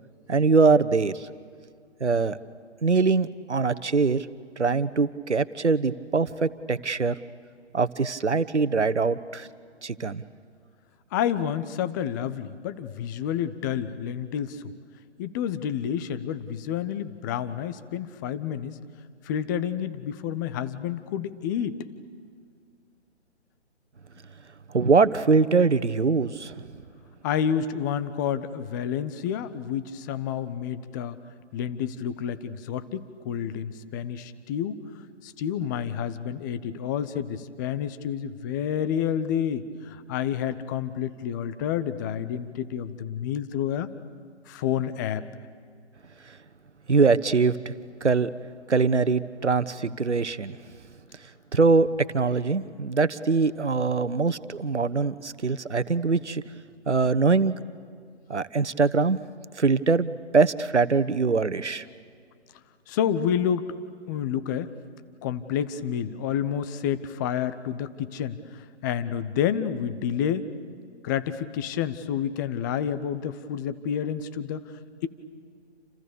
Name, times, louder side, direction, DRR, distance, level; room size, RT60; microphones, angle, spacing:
voice 1, 0.3-1.3 2.0-2.4 2.8-4.3 4.6-7.2 7.7-9.5 9.8-10.2 24.7-26.5 46.9-47.7 48.0-48.3 48.7-50.6 51.5-56.4 56.9-57.6 58.3-59.2 59.6-61.8, right 4 dB, 75° right, 14 dB, 1.3 m, -23 dB
voice 2, 11.1-14.7 15.2-18.8 19.2-21.8 27.2-31.2 31.5-34.8 35.2-43.9 44.5-45.3 62.9-63.7 64.1-64.7 65.2-70.5 71.0-74.6, left 9 dB, 15° left, 13 dB, 0.8 m, -29 dB
29.5 x 29.0 x 6.9 m, 2.1 s
figure-of-eight pair, 135°, 35 cm